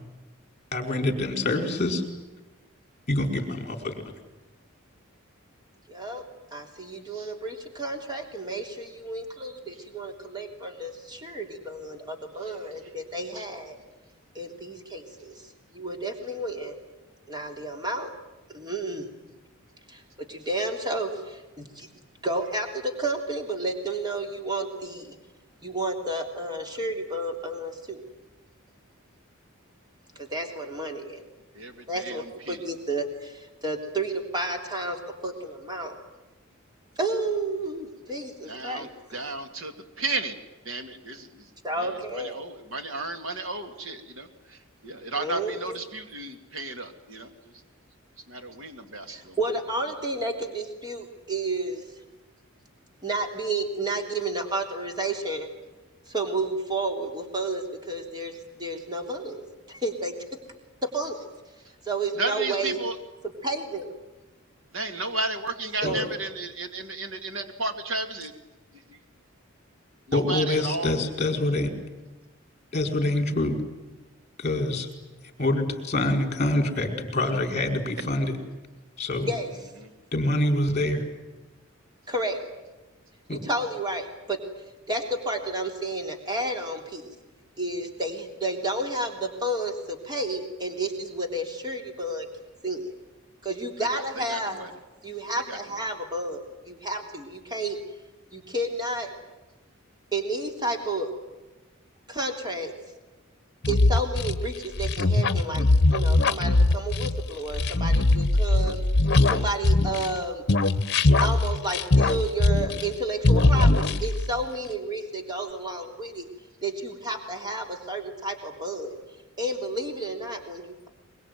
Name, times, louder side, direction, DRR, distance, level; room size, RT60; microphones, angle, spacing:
voice 1, 0.7-2.0 3.1-4.0 65.8-66.0 70.1-71.7 72.7-73.6 74.4-74.9 75.4-78.4 79.0-79.3 80.1-81.0 83.3-83.4, left 2 dB, 35° left, 5 dB, 4.8 m, -25 dB
voice 2, 5.9-6.2 6.5-13.8 14.3-16.7 17.3-18.1 18.5-19.1 19.9-20.0 20.3-21.9 22.2-25.2 25.6-28.0 30.1-31.2 31.9-35.9 37.0-39.2 41.6-42.4 45.1-45.8 49.1-51.9 53.0-55.5 56.1-60.2 60.9-61.3 61.8-62.8 63.4-63.9 65.8-66.0 79.2-79.5 82.1-82.4 83.3-84.4 84.9-87.1 87.6-92.3 92.6-92.9 93.4-94.7 95.0-97.8 98.3-99.1 100.1-101.1 102.1-102.7 103.7-108.8 109.3-110.5 111.2-116.3 116.6-119.0 119.4-120.9, right 2 dB, 20° right, 3 dB, 3.2 m, -31 dB
voice 3, 31.5-32.6 38.5-40.4 40.6-47.6 48.3-49.4 62.1-63.0 64.7-68.3 68.9-69.0 70.1-71.1 79.8-79.9 93.8-94.7 95.3-95.9, right 3 dB, 70° right, 7 dB, 2.5 m, -34 dB
sound 1, 103.6-110.2 110.5-113.0 113.2-114.3, left 2 dB, 55° left, 1.1 m, -21 dB
23.5 x 23.0 x 9.3 m, 1.1 s
head